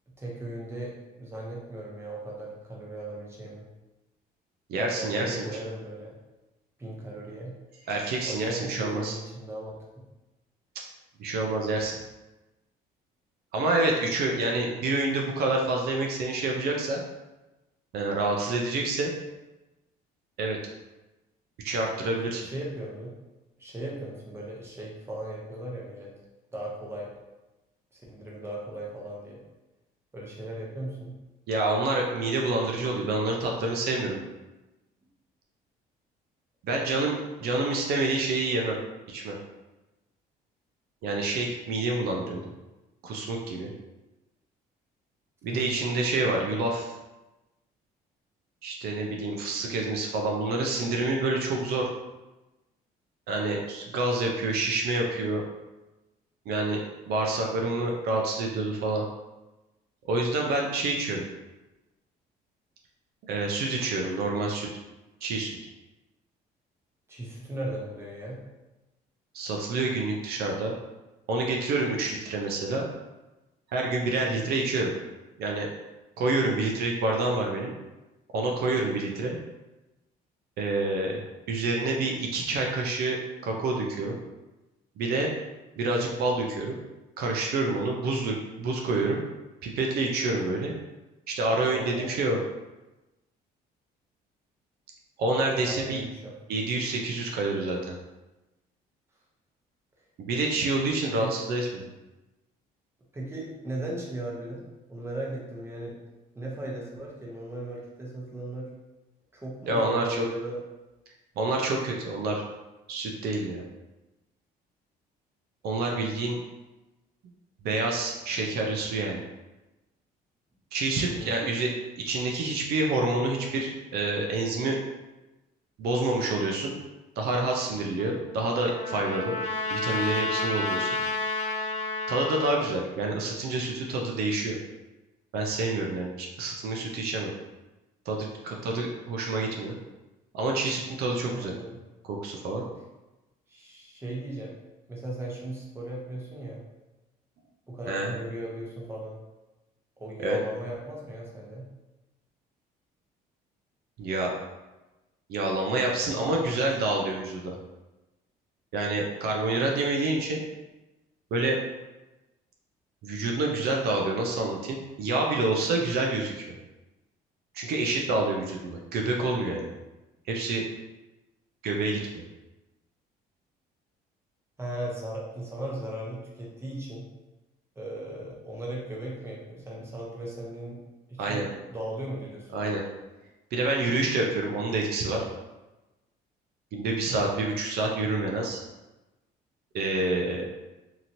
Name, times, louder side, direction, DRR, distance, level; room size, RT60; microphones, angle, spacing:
voice 1, 0.2-3.7 4.8-6.2 6.8-7.6 8.2-10.0 22.4-23.1 23.6-26.1 26.5-27.1 27.9-29.4 30.1-31.2 42.1-42.5 45.5-45.8 67.1-68.4 74.2-74.5 91.7-92.2 95.5-96.4 101.2-101.3 103.1-106.0 106.3-108.7 109.3-110.6 121.1-121.5 141.3-141.8 142.8-142.9 143.5-144.6 144.9-146.6 147.7-149.2 150.0-151.7 174.6-177.1 177.8-180.8 181.1-182.5 187.1-187.4, right 1 dB, 15° right, -4 dB, 0.8 m, -37 dB
voice 2, 4.7-5.5 7.9-9.2 11.2-11.9 13.5-17.0 17.9-19.1 20.4-20.6 21.6-22.5 31.5-34.2 36.6-38.8 39.1-39.4 41.0-42.4 43.0-43.7 45.4-46.9 48.6-51.9 53.3-55.4 56.5-56.8 57.1-59.0 60.1-61.2 63.3-64.7 65.2-65.6 69.3-70.7 71.3-72.9 73.7-74.9 75.4-75.7 76.2-77.7 78.3-79.4 80.6-81.2 81.5-83.2 83.4-84.2 85.0-85.3 85.8-86.8 87.2-89.2 89.6-90.7 91.3-92.4 95.2-96.0 96.5-97.9 100.2-101.8 109.7-110.2 111.4-112.4 112.9-113.6 115.6-116.4 117.6-119.2 120.7-121.7 122.0-124.8 125.8-126.7 127.2-129.4 129.7-131.0 132.1-134.6 135.3-137.3 138.1-139.7 140.3-141.5 142.1-142.6 147.9-148.1 150.2-150.4 154.0-154.3 155.3-157.6 158.7-160.4 161.3-161.6 163.0-166.4 167.5-169.7 170.3-170.6 171.6-172.2 181.2-181.5 182.5-182.8 183.5-185.2 186.7-188.6 189.7-190.4, right 2 dB, 70° right, 0 dB, 0.5 m, -28 dB
Trumpet, 128.0-132.6, left 3 dB, 45° left, 0.5 m, -31 dB
2.9 x 2.8 x 2.6 m, 1.1 s
cardioid pair, 110°, 17 cm